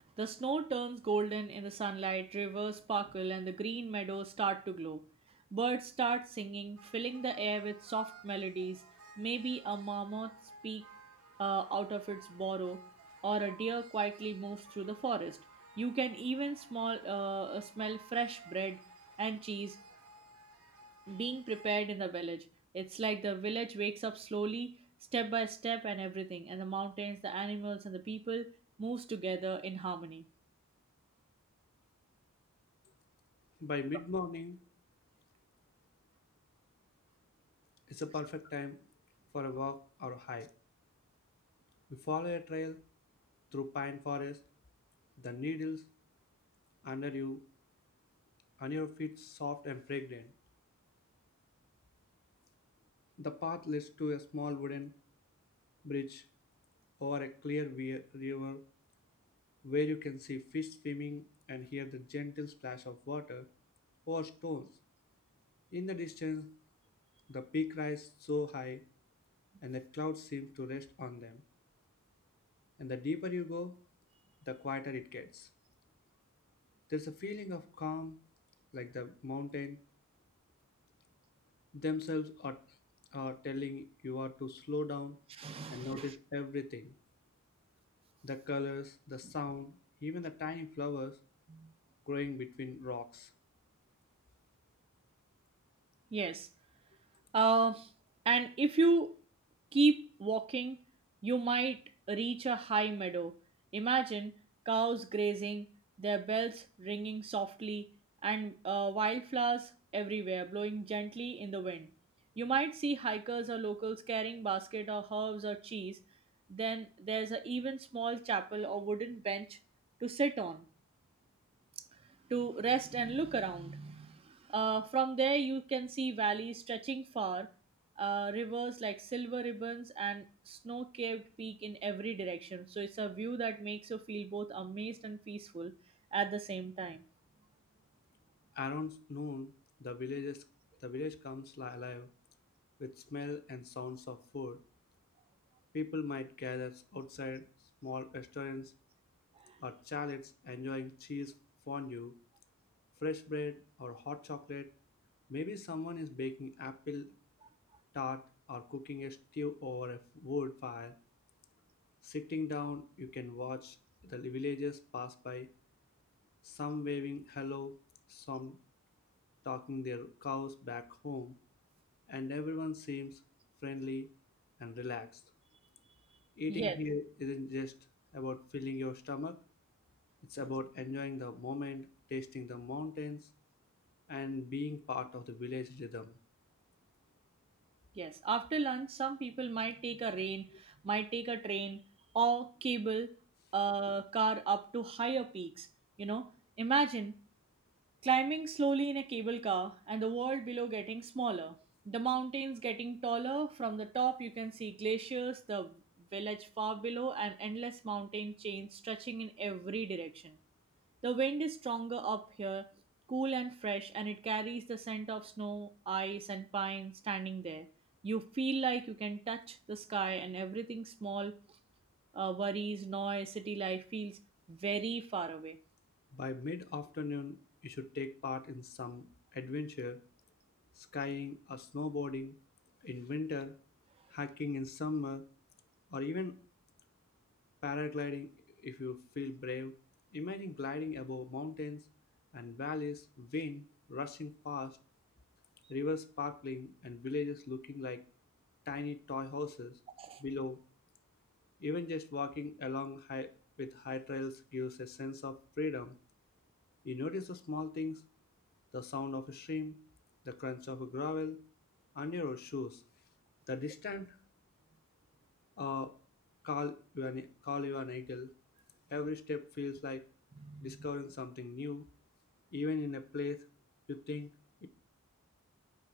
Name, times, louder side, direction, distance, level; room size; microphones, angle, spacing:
voice 1, 0.2-5.0 5.5-8.8 9.2-10.3 10.6-10.8 11.4-12.8 13.2-15.4 15.8-18.8 19.2-19.8 21.1-22.5 22.7-24.8 25.1-28.5 28.8-30.2 85.4-86.1 89.2-89.3 91.5-91.7 96.1-96.5 97.3-97.9 98.3-99.1 99.7-100.8 101.2-101.8 102.1-103.4 103.7-104.4 104.7-105.7 106.0-107.8 108.2-111.9 112.4-116.0 116.5-119.6 120.0-120.7 122.3-127.5 128.0-135.7 136.1-137.0 176.5-176.8 188.0-191.8 192.1-193.1 193.5-195.7 196.0-196.3 196.6-197.1 198.0-201.6 201.9-205.8 206.1-210.4 211.0-212.7 213.1-217.7 218.0-221.3 222.1-224.2 224.5-225.6 250.0-250.2 270.4-270.8, right 5 dB, 25° right, 0.3 m, -35 dB
sound 1, 6.8-21.7, right 3 dB, 90° right, 1.3 m, -56 dB
voice 2, 33.6-34.6 37.9-38.8 39.3-40.5 41.9-42.8 43.5-44.4 45.2-45.9 46.8-47.4 48.6-50.3 53.2-54.9 55.8-56.2 57.0-58.6 59.6-63.4 64.1-64.7 65.7-66.5 67.3-68.8 69.6-71.4 72.8-73.7 74.5-75.5 76.9-78.2 78.7-79.8 81.7-82.6 83.1-85.2 85.7-86.9 88.2-91.1 92.1-93.3 138.6-139.5 139.8-140.4 140.8-142.1 142.8-144.6 145.7-147.4 147.8-148.7 149.6-151.3 151.7-152.1 153.0-154.7 155.3-157.1 157.9-158.2 158.5-160.9 162.0-163.8 164.0-165.5 166.4-167.7 168.1-168.6 169.4-171.3 172.1-173.2 173.6-174.1 174.6-175.1 176.4-177.7 178.1-179.4 180.3-183.3 184.1-186.2 226.1-227.4 227.6-230.0 230.8-232.4 232.8-233.5 234.1-235.2 235.9-236.3 237.6-238.3 238.6-239.7 240.1-241.8 242.3-243.6 243.9-244.8 245.7-248.0 248.7-249.7 250.2-250.6 251.6-253.3 253.6-255.9 256.8-258.0 258.7-259.8 260.2-261.4 261.9-262.8 263.5-264.2 265.6-265.9 266.4-268.3 268.9-270.0 270.6-271.9 272.5-273.4 273.9-274.3 274.6-274.7, left 3 dB, 45° left, 0.7 m, -39 dB
9.0 x 3.4 x 4.7 m
head